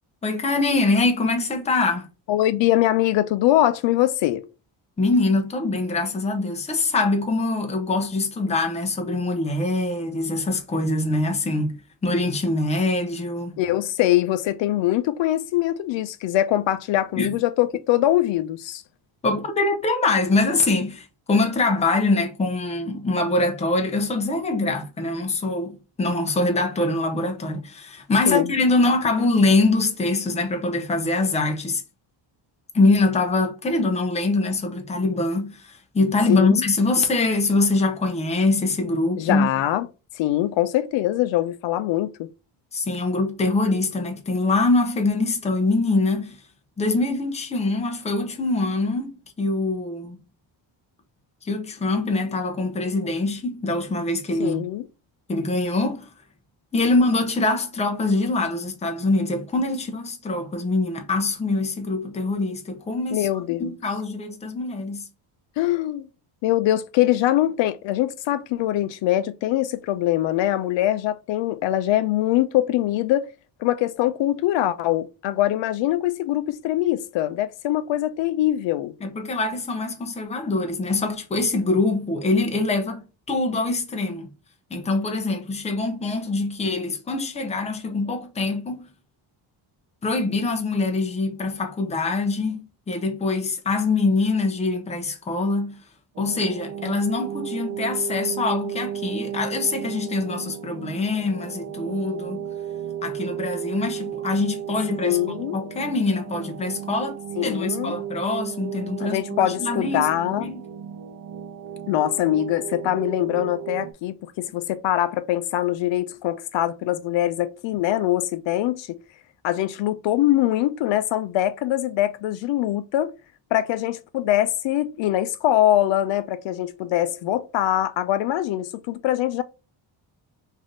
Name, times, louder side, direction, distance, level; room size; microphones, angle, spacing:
voice 1, 0.2-2.1 5.0-13.6 17.2-17.4 19.2-31.8 32.7-39.5 42.7-46.4 46.8-50.2 51.4-54.6 55.3-56.1 56.7-65.1 79.0-84.3 84.7-88.9 90.0-95.8 96.2-102.5 103.0-105.2 105.5-110.1 110.4-110.7, left 2 dB, 15° left, 0.6 m, -24 dB
voice 2, 2.3-4.4 13.6-18.8 28.3-28.5 36.3-36.6 39.2-39.9 40.1-42.3 54.4-54.8 63.1-63.7 65.6-66.1 66.4-73.3 73.6-78.9 105.0-105.6 107.4-107.9 109.0-110.5 111.9-119.0 119.4-123.1 123.5-129.4, left 13 dB, 70° left, 0.5 m, -23 dB
sound 1, 96.1-113.9, right 9 dB, 50° right, 0.6 m, -34 dB
3.3 x 2.7 x 3.6 m
cardioid pair, 155°, 46 cm